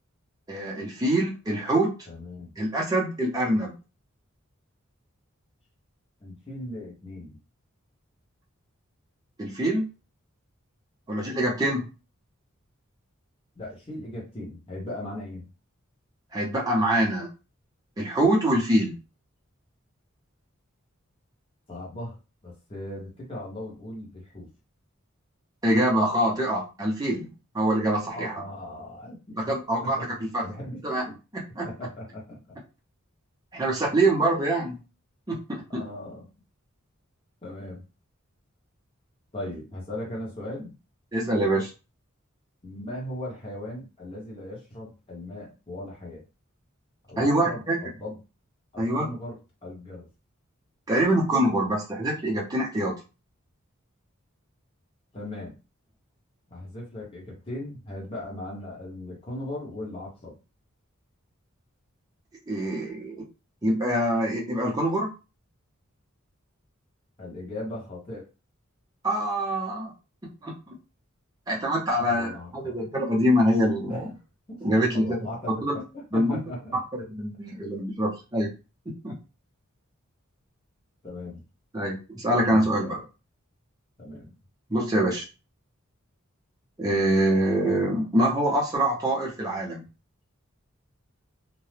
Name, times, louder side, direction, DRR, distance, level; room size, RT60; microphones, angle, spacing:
voice 1, 0.5-1.9 2.6-3.7 9.4-9.9 11.1-11.9 16.3-17.3 18.0-18.9 25.6-28.3 29.4-30.0 30.3-30.4 30.8-31.1 31.3-31.7 33.5-34.8 35.3-35.9 41.1-41.7 47.2-47.8 48.8-49.1 50.9-53.0 62.5-63.2 63.6-65.1 69.0-69.9 70.2-70.7 71.5-74.1 74.6-75.2 75.6-75.8 76.1-76.4 76.9-78.5 79.0-79.2 81.7-83.0 84.7-85.3 86.8-89.8, right 1 dB, 20° right, -3 dB, 0.6 m, -25 dB
voice 2, 2.1-2.5 6.2-7.4 13.5-15.5 21.7-22.2 22.4-24.5 28.1-29.4 29.8-29.9 30.4-30.8 31.0-31.2 31.6-32.6 35.7-36.3 37.4-37.8 39.3-40.7 42.6-46.2 47.1-48.2 48.7-50.1 55.1-55.6 56.5-60.4 67.2-68.2 72.0-72.8 73.9-74.0 74.5-74.6 74.9-76.8 81.0-81.4 82.4-83.0 84.0-84.3, left 1 dB, 25° left, -4 dB, 1.1 m, -38 dB
2.7 x 2.1 x 3.2 m, 0.30 s
head